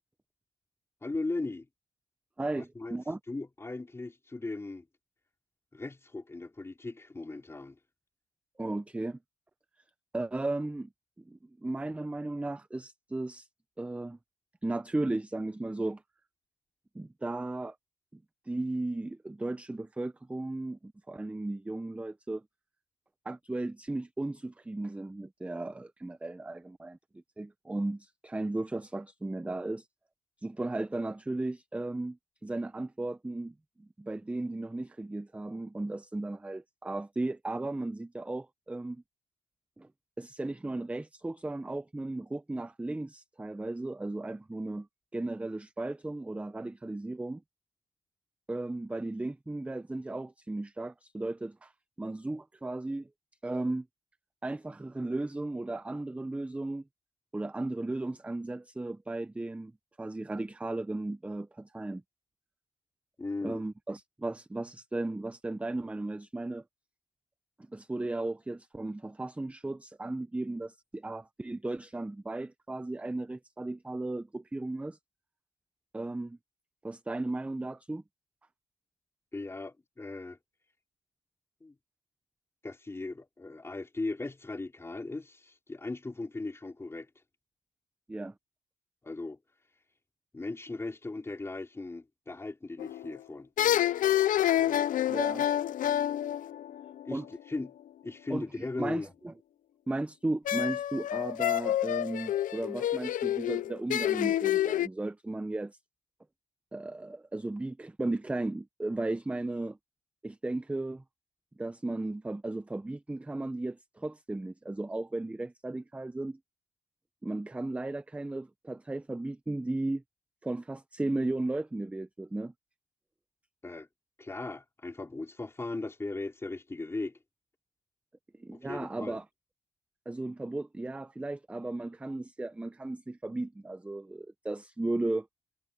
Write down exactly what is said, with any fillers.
Hallo Lenny, Hi, was meinst na? du eigentlich zu dem Rechtsruck in der Politik momentan? Okay. Ähm, Meiner Meinung nach ist es äh, natürlich, sagen wir es mal so, da die deutsche Bevölkerung, vor allen Dingen die jungen Leute, aktuell ziemlich unzufrieden sind mit der generellen allgemeinen Politik und kein Wirtschaftswachstum mehr da ist, sucht man halt dann natürlich ähm, seine Antworten bei denen, die noch nicht regiert haben. Und das sind dann halt AfD. Aber man sieht ja auch, ähm, es ist ja nicht nur ein Rechtsruck, sondern auch ein Ruck nach links teilweise, also einfach nur eine generelle Spaltung oder Radikalisierung, ähm, weil die Linken sind ja auch ziemlich stark. Das bedeutet, man sucht quasi ähm, einfachere Lösungen oder andere Lösungen oder andere Lösungsansätze bei den quasi radikaleren äh, Parteien. Hm, Ähm, was, was, was ist denn, was ist denn deine Meinung? Also ich meine, es wurde ja auch jetzt vom Verfassungsschutz angegeben, dass die AfD deutschlandweit quasi eine rechtsradikale Gruppierung ist. Ähm, was ist deine Meinung dazu? ja, äh, dass die äh, AfD rechtsradikal ist, die Einstufung finde ich schon korrekt. Ja, Also Menschenrechte und dergleichen, da halten die nicht viel von. ja. Ich, Und, find, ich finde und deren, meinst du, meinst du, meinst du aber, ähm, oder was meinst du, wie soll der Umgang mit dem sein? Sollte man jetzt, äh, also wie kriegt man die Kleinen? Weil ich meine, ich denke, dass man, also verbieten kann man die jetzt trotzdem nicht. Also auch wenn die rechtsradikal sind, man kann leider keine Partei verbieten, die von fast zehn Millionen Leuten gewählt wird, ne? äh, klar, ein Verbotsverfahren, das wäre jetzt der richtige Weg. Auf Ja, jeden Fall. aber, also ein Verbot, ja, vielleicht, aber man kann es ja, man kann es nicht verbieten. Also das würde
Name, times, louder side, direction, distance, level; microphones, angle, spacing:
voice 1, 1.0-1.7 2.6-3.0 3.3-4.8 5.7-7.8 63.2-63.6 79.3-80.4 81.6-81.7 82.6-87.1 89.0-89.4 90.3-93.5 94.6-94.8 97.0-97.2 97.5-97.7 98.0-99.1 123.6-123.9 124.2-127.2 128.5-129.2, left 2 dB, 15° left, 3.3 m, -38 dB
voice 2, 2.4-3.2 8.6-9.2 10.1-10.9 11.3-13.5 13.8-14.2 14.6-16.0 16.9-17.8 18.5-22.4 23.2-29.9 30.4-39.0 39.8-39.9 40.2-44.9 45.1-47.4 48.5-51.7 52.0-53.1 53.4-53.9 54.4-56.8 57.3-59.7 60.0-62.0 63.4-66.6 67.7-75.0 75.9-76.4 76.8-78.0 88.1-88.3 95.1-95.5 97.1-97.3 98.3-99.3 99.9-105.8 106.7-109.8 110.2-111.0 111.6-116.4 117.2-120.0 120.4-122.5 128.4-129.3 130.1-135.3, right 2 dB, 5° right, 0.6 m, -35 dB
sound 1, 92.8-93.2 93.6-97.2 100.5-104.9, left 12 dB, 50° left, 0.6 m, -28 dB
cardioid pair, 110°, 17 cm